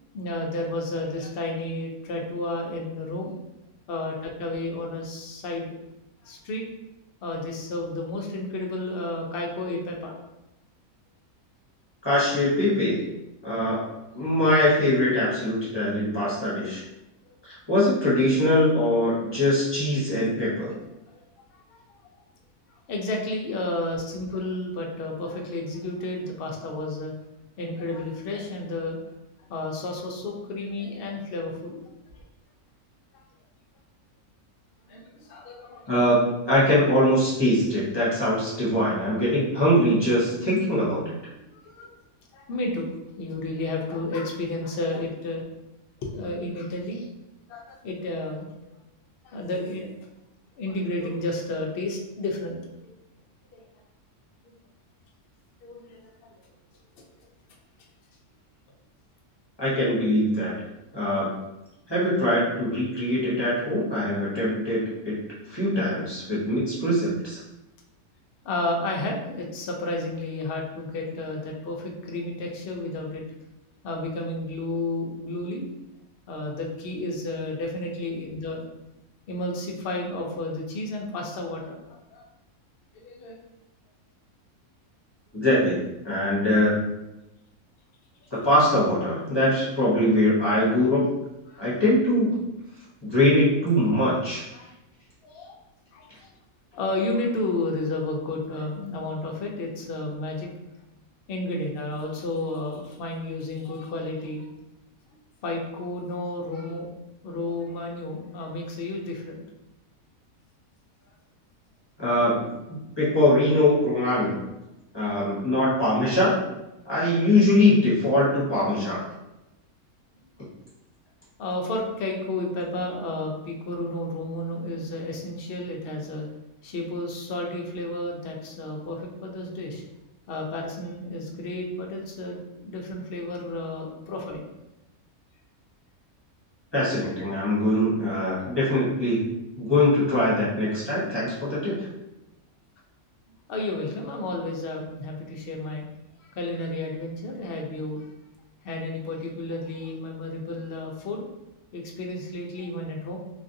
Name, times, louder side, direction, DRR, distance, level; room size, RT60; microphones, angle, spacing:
voice 1, 0.1-3.4 3.9-5.8 6.2-6.6 7.2-10.2 21.5-21.8 22.9-27.1 27.6-29.0 29.5-31.8 32.1-32.2 34.9-35.8 41.3-41.9 42.3-42.9 43.2-45.4 46.0-47.1 47.5-48.5 49.2-49.9 50.6-52.9 53.5-53.6 54.4-54.5 55.6-56.1 68.4-73.2 73.8-75.7 76.3-78.6 79.3-82.2 82.9-83.4 91.5-91.7 94.5-94.7 95.2-95.6 95.9-96.3 96.7-100.5 101.3-104.4 105.4-106.9 107.2-109.4 121.4-126.3 126.6-129.8 130.3-134.5 143.5-145.9 146.2-148.1 148.6-151.3 151.7-153.2, left 2 dB, 60° left, 0 dB, 0.6 m, -32 dB
voice 2, 12.0-13.0 13.4-13.8 14.1-16.8 17.4-20.7 35.9-41.1 59.6-60.5 60.9-61.3 61.9-65.2 65.5-67.4 85.3-85.8 86.0-87.0 88.3-91.0 91.6-92.3 93.0-94.4 112.0-114.4 114.9-116.3 116.8-119.0 136.7-139.2 139.6-141.8, left 1 dB, 20° left, -9 dB, 0.9 m, -22 dB
3.1 x 2.5 x 2.6 m, 0.93 s
omnidirectional pair, 1.6 m